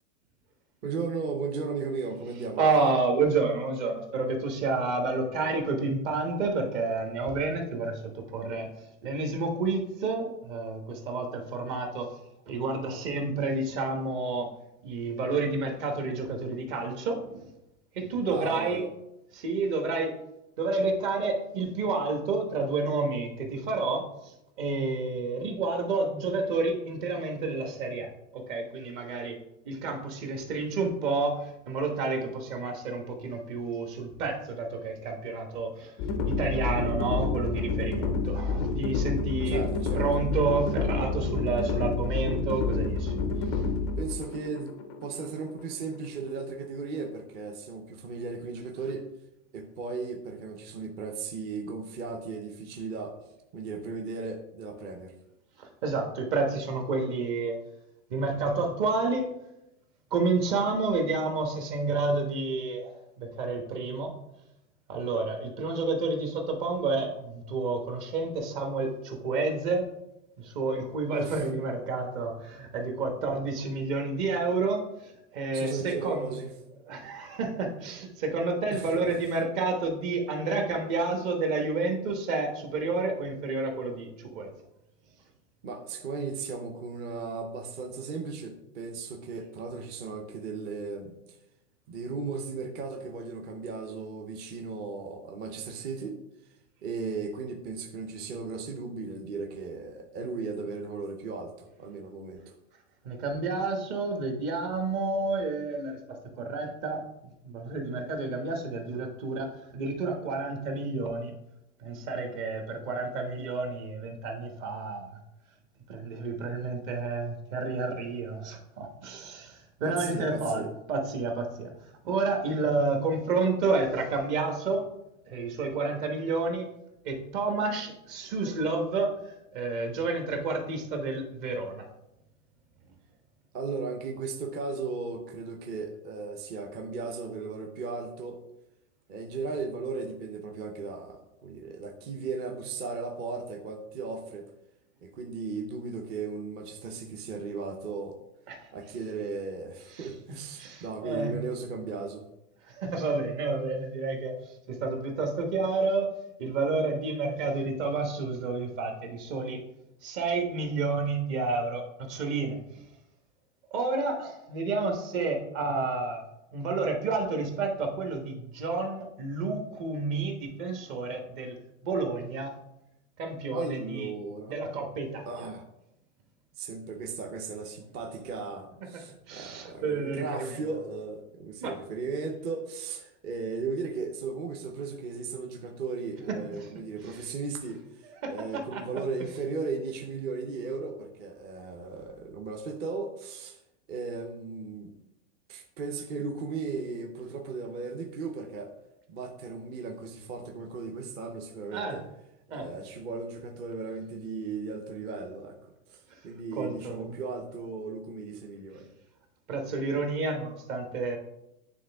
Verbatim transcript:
Buongiorno, buongiorno amico mio, come andiamo? Oh, buongiorno, buongiorno. Spero che tu sia bello carico e pimpante perché andiamo bene. Ti vorrei sottoporre l'ennesimo quiz. Eh, questa volta il formato riguarda sempre, diciamo, i valori di mercato dei giocatori di calcio e tu Ah, bello. dovrai, sì, dovrai, dovrai beccare il più alto tra due nomi che ti farò eh, riguardo a giocatori interamente della Serie A. Ok, quindi magari il campo si restringe un po' in modo tale che possiamo essere un pochino più sul pezzo, dato che è il campionato italiano, no? Quello di riferimento. Ti senti Certo, certo. pronto, ferrato sul- sull'argomento? Cosa dici? Penso che possa essere un po' più semplice delle altre categorie perché siamo più familiari con i giocatori e poi perché non ci sono i prezzi gonfiati e difficili da, come dire, prevedere della Premier. Esatto, i prezzi sono quelli di mercato attuali. Cominciamo, vediamo se sei in grado di beccare il primo. Allora, il primo giocatore che ti sottopongo è un tuo conoscente Samuel Chukwueze, il, suo, il cui valore di mercato è di quattordici milioni di euro. Ci Eh, sono, ci sono seco- quasi. Secondo te il valore di mercato di Andrea Cambiaso della Juventus è superiore o inferiore a quello di Chukwueze? Ma siccome iniziamo con una abbastanza semplice, penso che tra l'altro ci sono anche delle- dei rumors di mercato che vogliono Cambiaso vicino al Manchester City e quindi penso che non ci siano grossi dubbi nel dire che è lui ad avere il valore più alto, almeno al momento. Ne Cambiaso, vediamo, e la risposta è corretta. Il valore di mercato di Cambiaso è di addirittura, addirittura quaranta milioni. Pensare che per quaranta milioni vent'anni fa ti prendevi probabilmente Thierry Henry, non so. Pazzia, Veramente pazzia. folle, pazzia, pazzia. Ora il confronto è tra Cambiaso e i suoi quaranta milioni e Tomasz Suslov, eh, giovane trequartista del Verona. Allora, anche in questo caso credo che eh, sia Cambiaso per il valore più alto. E in generale il valore dipende proprio anche da, come dire, da chi viene a bussare alla porta e quanto ti offre. E quindi dubito che un Manchester City sia arrivato a chiedere... No, quindi Eh, rimanevo su Cambiaso. va bene, va bene, direi che sei stato piuttosto chiaro. Il valore di mercato di Thomas Suslow infatti è di soli sei milioni di euro, noccioline. Ora vediamo se ha un valore più alto rispetto a quello di John Lucumi, difensore del Bologna, campione di- Allora, della Coppa Italia. ah, sempre questa, questa è una simpatica eh, Eh, riferimento. graffio, eh, questo è il Ma riferimento. E devo dire che sono comunque sorpreso che esistano giocatori, eh, come dire, professionisti eh, con un valore inferiore ai dieci milioni di euro, perché eh, non me lo aspettavo. Ehm, Penso che Lukumi purtroppo debba valere di più perché battere un Milan così forte come quello di quest'anno ah, sicuramente eh, ah, ci vuole un giocatore veramente di, di alto livello, ecco. Quindi colto. diciamo più alto Lukumi di sei milioni. Prezzo l'ironia, nonostante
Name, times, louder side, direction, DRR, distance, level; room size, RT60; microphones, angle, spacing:
voice 1, 0.8-2.6 18.3-18.9 39.4-40.2 44.0-44.7 45.0-49.0 49.5-53.1 53.5-55.1 71.1-71.5 75.5-76.5 78.7-79.1 85.6-91.4 91.9-96.2 96.8-102.4 119.8-120.7 133.5-138.4 139.1-144.5 145.0-148.2 148.7-152.2 173.5-174.6 175.3-175.7 176.6-193.6 193.9-194.9 195.5-198.7 199.1-202.0 202.5-205.6 205.9-208.9, right 4 dB, 25° right, 3 dB, 0.6 m, -36 dB
voice 2, 2.6-8.7 9.0-12.2 12.5-14.5 14.8-17.5 17.9-18.8 19.3-20.1 20.6-24.3 24.6-29.4 29.7-36.0 36.2-39.6 39.9-43.1 43.5-43.6 55.6-57.6 58.1-59.3 60.1-64.1 64.9-69.9 70.4-76.3 76.9-84.5 103.0-107.0 107.4-111.3 111.8-115.1 115.9-121.7 122.0-124.9 125.3-126.7 127.0-131.9 148.5-148.6 149.9-150.1 150.6-151.3 152.8-156.1 156.4-159.6 160.0-162.6 163.7-166.2 166.5-171.6 171.8-172.5 173.2-174.1 174.5-175.3 179.3-180.6 181.6-181.8 186.3-186.4 187.0-187.1 188.2-188.8 201.7-202.0 202.5-202.7 206.5-207.2 209.5-211.2, right 3 dB, 40° right, 3 dB, 1.2 m, -30 dB
sound 1, 36.0-46.1, left 3 dB, 25° left, 0.4 m, -29 dB
9.3 x 3.5 x 3.4 m, 0.85 s
supercardioid pair, 150°, 40 cm